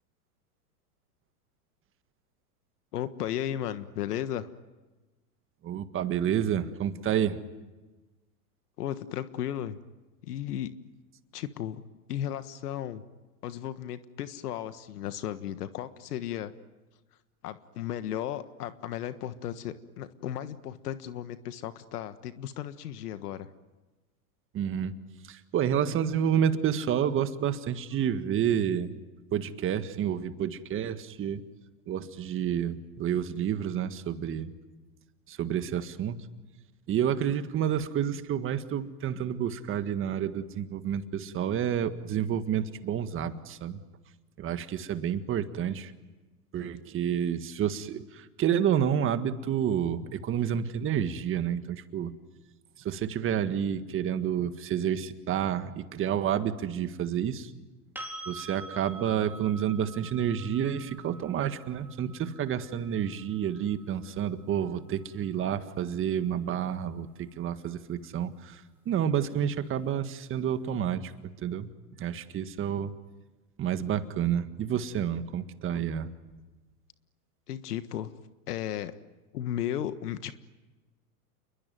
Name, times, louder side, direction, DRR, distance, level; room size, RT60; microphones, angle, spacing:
voice 1, 2.9-4.5 8.8-9.8 10.2-10.7 11.3-11.8 12.1-13.0 13.4-16.5 17.4-23.5 46.5-46.7 75.7-75.9 77.5-78.1 78.5-78.9 79.3-80.4, left 11 dB, 75° left, 11 dB, 1.6 m, -35 dB
voice 2, 5.6-7.4 24.5-24.9 25.3-28.9 29.3-31.4 31.9-34.5 35.3-36.2 36.9-43.8 44.4-45.9 46.5-52.1 52.8-57.5 58.3-71.1 71.4-71.7 72.0-72.9 73.6-76.1, right 9 dB, 25° right, 10 dB, 1.7 m, -29 dB
sound 1, 57.9-65.8 68.6-68.7, right 2 dB, 5° right, 4.5 m, -46 dB
29.0 x 22.0 x 9.3 m, 1.2 s
hypercardioid pair, 130°, 47 cm